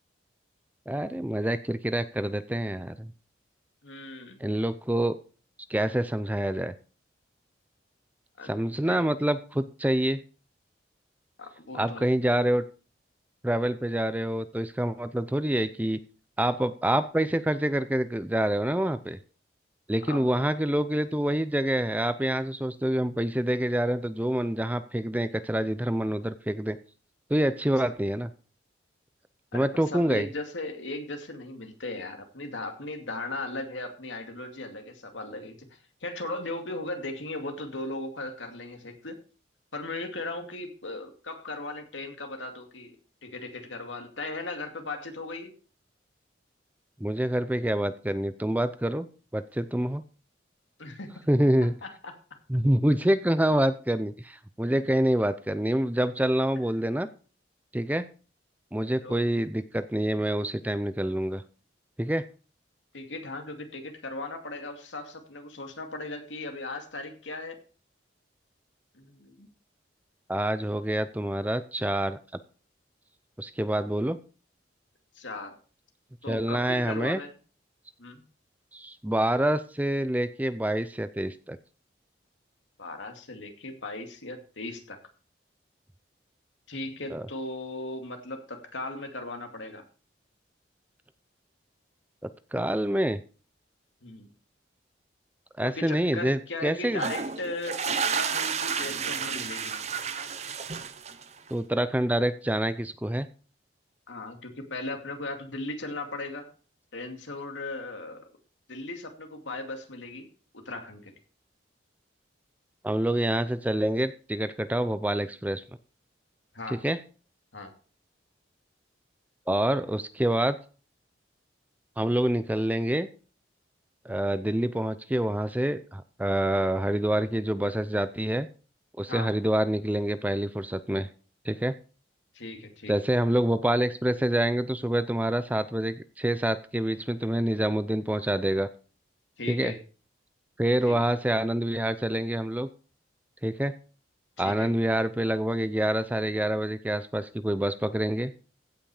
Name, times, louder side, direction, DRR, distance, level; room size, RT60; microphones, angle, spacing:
voice 1, 0.9-3.1 4.4-5.2 5.7-6.7 8.4-10.2 11.7-12.6 13.4-16.0 16.4-19.2 19.9-26.8 27.3-28.3 29.5-30.3 47.0-49.1 49.3-50.0 51.3-51.7 52.5-57.1 57.7-58.1 58.7-61.4 62.0-62.2 70.3-72.2 73.4-74.2 76.3-77.2 78.7-81.6 87.1-87.2 92.5-93.2 95.6-97.1 101.5-103.3 112.8-115.6 116.7-117.0 119.5-120.6 122.0-123.1 124.0-128.5 129.0-131.1 131.4-131.7 132.9-138.7 139.5-139.7 140.6-142.7 143.4-143.7 144.4-148.3, right 1 dB, 10° right, 12 dB, 0.5 m, -26 dB
voice 2, 3.8-4.4 8.4-9.1 11.4-12.1 20.1-20.4 27.8-27.9 29.5-35.6 36.0-39.2 39.7-43.0 43.2-45.5 50.8-51.2 51.8-52.1 59.0-59.3 62.9-67.6 68.9-69.5 75.1-75.6 76.2-77.3 78.0-78.2 82.8-85.0 86.7-89.8 94.0-94.3 95.6-99.8 104.1-106.5 106.9-108.3 108.7-110.3 110.5-111.1 116.5-116.8 117.5-117.7 129.1-129.3 132.3-132.9 139.4-139.8 140.9-141.0 144.4-144.7, left 2 dB, 85° left, 4 dB, 2.4 m, -37 dB
sound 1, 96.9-101.5, right 6 dB, 35° right, 0.8 m, -31 dB
16.0 x 5.9 x 4.9 m, 0.38 s
head